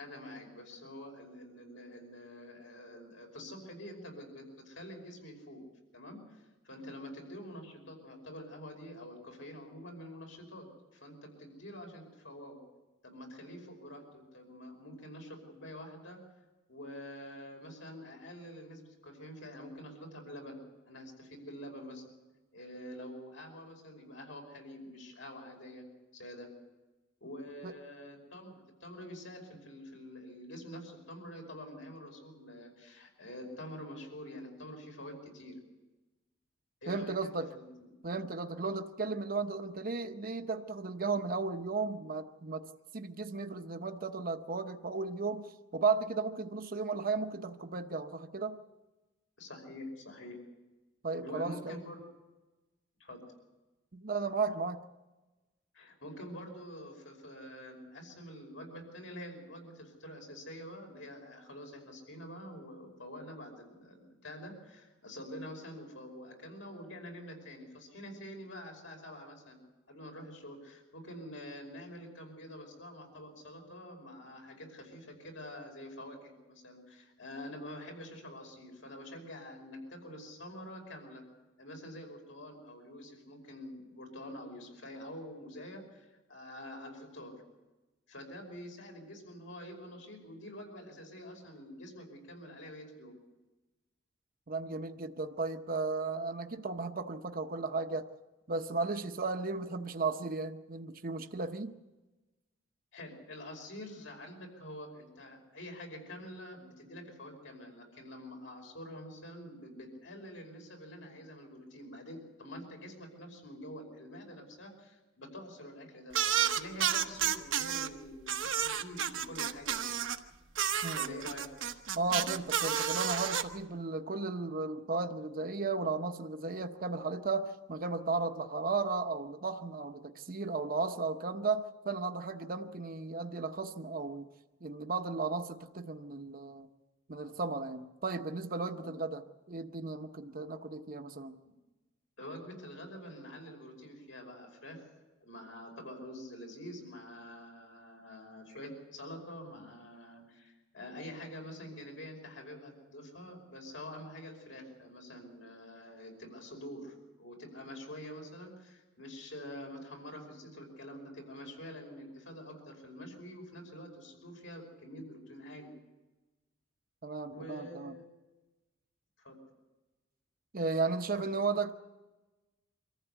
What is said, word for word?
أنا معاك، بس هو ال ال ال ال آآ في الصبح دي أنت بت بت بتخلّي الجسم يفوق، تمام؟ فأنت لمّا تدّي له منشطات، ما يعتبر القهوة دي أو الكافيين عمومًا من المنشطات، فأنت بتدّي له عشان تفوّقه. طب ما تخلّيه يفوق براحته، طب ما ممكن نشرب كوباية واحدة ومثلًا أقلل نسبة الكافيين فيها، يعني ممكن أخلطها بلبن، أنا هاستفيد باللبن مثلًا. آآ لو قهوة مثلًا يبقى قهوة بحليب مش قهوة عادية سادة. والتمر التمر بيساعد في ال في ال في ال الجسم نفسه. التمر طبعا من ايام الرسول. آه، آه، التمر مشهور، يعني التمر فيه فوائد كتير. ايه فهمت رايك انت في قصدك ال... فهمت قصدك لو انت بتتكلم اللي هو انت انت ليه ليه تا- تاخد القهوه من اول اليوم، ما ما تسيب الجسم يفرز الهرمونات بتاعته اللي هتفوقك في اول اليوم، وبعد كده ممكن في نص اليوم ولا حاجه ممكن تاخد كوبايه قهوه، صح كده؟ صحيح صحيح. طيب خلاص وممكن كده. برضو. اتفضل. لا انا معاك معاك. ممكن برضو في, في نقسم الوجبه التانية اللي هي وجبه الفطار الاساسيه بقى، اللي هي خلاص احنا صحينا بقى وفوقنا بعد البتاع ده، صلينا مثلا وف... واكلنا ورجعنا نمنا تاني، فصحينا تاني بقى على الساعه سبعة مثلا قبل ما نروح الشغل. ممكن آه، نعمل كام بيضه مسلوقه مع طبق سلطه مع حاجات خفيفه كده زي فواكه مثلا. آه، انا ما بحبش اشرب عصير، فانا بشجع انك تاكل الثمره كامله، مثلا زي البرتقال او اليوسف، ممكن برتقال او يوسفية او موزاية آه على الفطار. فده بيساعد الجسم ان هو يبقى نشيط، ودي الوجبه الاساسيه اصلا اللي جسمك بيكمل عليها بقيه اليوم. كلام جميل جدا. طيب آه، انا اكيد طبعا بحب اكل الفاكهه وكل حاجه، بس معلش سؤال، ليه ما بتحبش العصير؟ يعني مش في مشكله فيه؟ حلو. العصير عندك، هو انت اي حاجه كامله بتدي لك الفوائد كامله، لكن لما اعصرها مثلا ب- بتقلل النسب اللي انا عايزها من البروتين. بعدين طب ما انت جسمك نفسه من جوه المعده نفسها بتعصر الاكل ده، ليه هي تعصر اللي هي تستفيد بكل حاجه فيه. ولا ايه رايك؟ اه فهمتك فهمتك ان انا عاوز استفيد بكل الفوائد الغذائيه والعناصر الغذائيه في كامل حالتها، من غير ما تتعرض لحراره او لطحن او لتكسير او لعصر او الكلام ده. فعلا عندك حق، ده ممكن يؤدي الى خصم او ان بعض العناصر تختفي من ال- من الثمره يعني. طيب بالنسبه لوجبه الغداء، ايه الدنيا ممكن ناكل ايه فيها مثلا؟ وجبة الغداء بنعلي البروتين فيها بقى، فراخ مع طبق رز لذيذ مع شوية سلطة مع آه، أي حاجة مثلا جانبية أنت حاببها تضيفها. بس هو أهم حاجة الفراخ مثلا آه، تبقى صدور وتبقى مشوية مثلا، مش آه، متحمرة في الزيت والكلام ده، تبقى مشوية لأن الإفادة أكتر في المشوي، وفي نفس الوقت الصدور فيها كمية بروتين عالي. تمام تمام تمام. و اتفضل. إيه يعني انت شايف ان هو ده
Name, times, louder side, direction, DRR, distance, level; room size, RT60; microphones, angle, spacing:
voice 1, 0.0-5.6 5.9-10.7 10.9-12.6 13.0-16.2 16.7-20.6 20.8-22.0 22.5-25.8 26.1-26.5 27.2-35.5 36.8-37.9 49.4-50.4 51.2-52.0 53.0-53.2 55.7-69.6 69.9-81.2 81.6-87.3 88.1-93.1 102.9-119.9 120.9-121.4 142.2-144.8 145.2-165.7 167.3-168.0 169.2-169.4 171.2-171.3, left 1 dB, 80° left, 3 dB, 5.4 m, -47 dB
voice 2, 36.9-37.5 38.0-42.7 42.9-45.5 45.7-48.6 51.0-51.8 53.9-54.8 94.5-98.1 98.5-101.7 120.8-121.2 121.9-134.3 134.6-136.7 137.1-139.2 139.5-141.4 167.0-168.0 170.5-171.7, right 4 dB, 45° right, 7 dB, 0.9 m, -35 dB
sound 1, 116.1-117.9 118.3-120.2 120.5-123.4, right 9 dB, 80° right, 1.2 m, -31 dB
25.0 x 14.5 x 8.2 m, 1.1 s
head